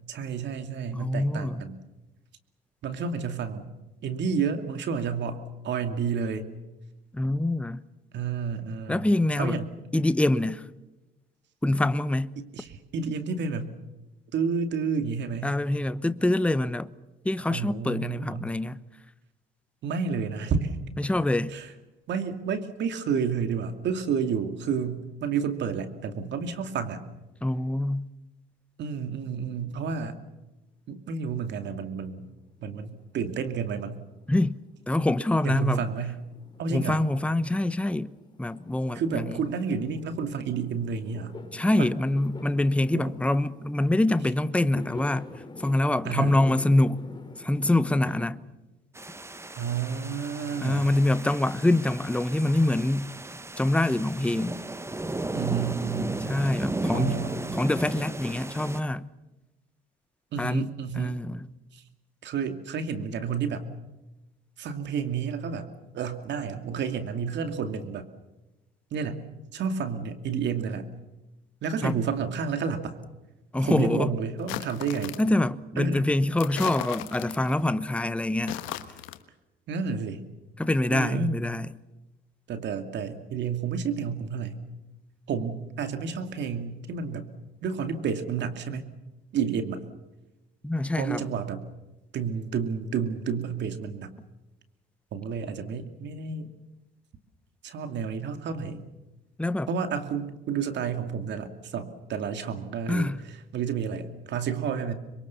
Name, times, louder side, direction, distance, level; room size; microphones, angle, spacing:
voice 1, 0.1-1.8 2.8-3.7 4.0-6.5 8.1-9.1 9.4-9.7 12.4-13.8 14.3-15.6 17.5-18.5 19.8-20.8 21.5-21.7 22.1-27.0 28.8-30.1 30.9-32.3 32.6-34.0 35.4-36.2 36.6-37.1 38.9-41.4 41.8-41.9 42.9-43.1 46.0-46.4 49.6-51.0 55.3-56.3 56.9-57.4 60.3-61.2 61.7-61.8 62.2-63.6 64.6-68.1 68.9-69.2 69.5-70.9 71.6-73.0 73.6-75.2 75.8-76.1 79.7-80.3 80.9-81.4 82.5-84.7 85.3-87.3 87.6-88.9 89.3-89.8 91.0-91.6 92.1-94.1 95.1-96.5 97.6-98.9 99.7-103.1 103.5-104.9, right 6 dB, 65° right, 2.5 m, -30 dB
voice 2, 0.9-1.6 7.1-7.8 8.9-9.6 9.9-10.7 11.6-12.4 15.4-16.9 17.2-18.8 21.0-21.5 27.4-28.1 34.3-34.6 34.9-35.8 36.7-38.1 38.4-39.4 41.5-47.0 47.4-48.4 50.6-53.1 53.6-54.6 56.3-57.2 57.5-59.1 60.4-61.5 71.8-72.0 73.5-74.1 75.2-78.6 80.6-81.7 90.6-91.3 99.4-99.7 102.9-103.2, left 1 dB, 5° left, 0.9 m, -25 dB
Fireworks, 31.8-32.7 33.0-48.2, left 3 dB, 20° left, 3.1 m, -46 dB
sound 1, 49.0-58.8, right 2 dB, 15° right, 1.2 m, -35 dB
sound 2, 74.4-75.4 76.4-77.6 78.4-79.2, left 14 dB, 80° left, 1.4 m, -37 dB
26.0 x 22.5 x 7.1 m
supercardioid pair, 70°, 20 cm